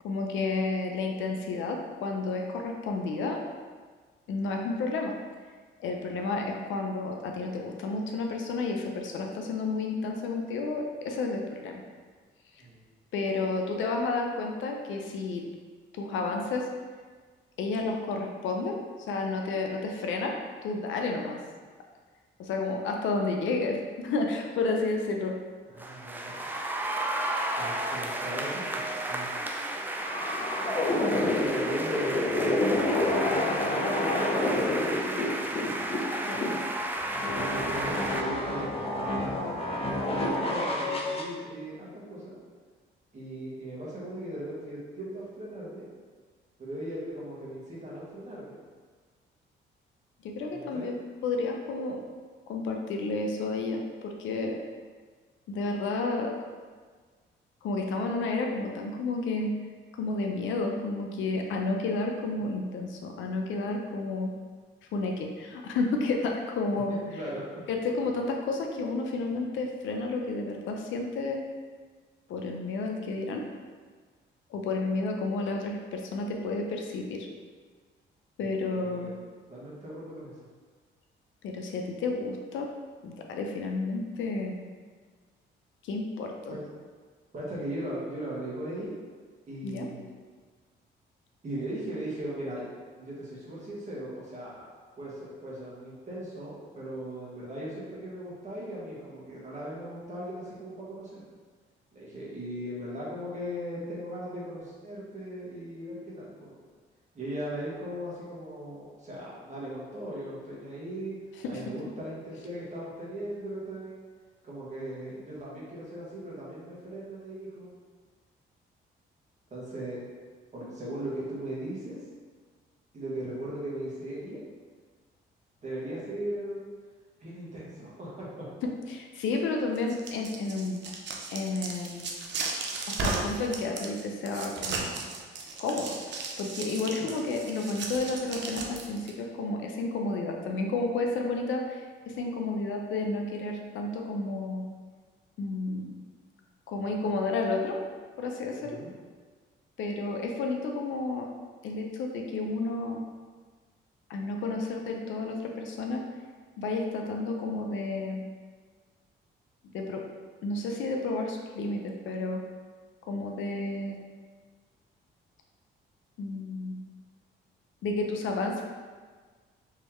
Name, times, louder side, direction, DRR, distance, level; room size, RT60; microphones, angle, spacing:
voice 1, 0.0-3.5 4.3-5.1 5.8-11.8 13.1-15.4 15.9-16.7 17.6-18.8 19.1-21.4 22.4-25.4 36.3-36.5 50.2-50.9 51.2-52.0 52.5-54.6 55.5-56.3 57.6-59.5 59.9-64.3 64.9-67.0 67.7-71.4 72.3-73.4 74.5-77.3 78.4-79.1 81.4-82.7 83.0-84.6 85.8-86.6 89.6-89.9 111.4-111.6 128.6-130.8 131.3-132.2 133.0-134.9 135.6-136.0 136.4-144.7 145.4-145.9 146.7-147.8 148.2-148.8 149.8-151.3 151.6-153.0 154.1-156.0 156.6-158.2 159.7-160.0 160.4-162.4 163.1-164.0 166.2-166.8 167.8-168.6, left 3 dB, 75° left, 2 dB, 0.5 m, -31 dB
voice 2, 25.7-26.5 27.6-29.4 30.9-32.7 33.2-35.4 36.4-36.6 37.3-39.6 39.9-42.3 43.1-45.9 46.6-48.5 50.5-50.9 66.7-67.6 78.4-79.2 79.5-80.5 86.5-86.6 87.3-88.9 89.5-90.1 91.4-92.7 93.0-94.6 95.0-101.2 101.9-106.6 107.1-111.2 111.5-114.0 114.4-117.7 119.5-120.0 120.5-122.0 122.9-124.4 125.6-126.6 127.2-128.5 137.0-137.2 148.6-148.9, right 1 dB, 35° right, -7 dB, 1.5 m, -38 dB
sound 1, 25.8-38.2, right 1 dB, 10° right, 0.4 m, -33 dB
sound 2, 30.1-36.6 37.1-41.2, left 1 dB, 30° left, 0.6 m, -29 dB
sound 3, 129.8-139.1, right 3 dB, 65° right, 0.6 m, -35 dB
3.7 x 3.1 x 3.1 m, 1.5 s
cardioid pair, 90°, 20 cm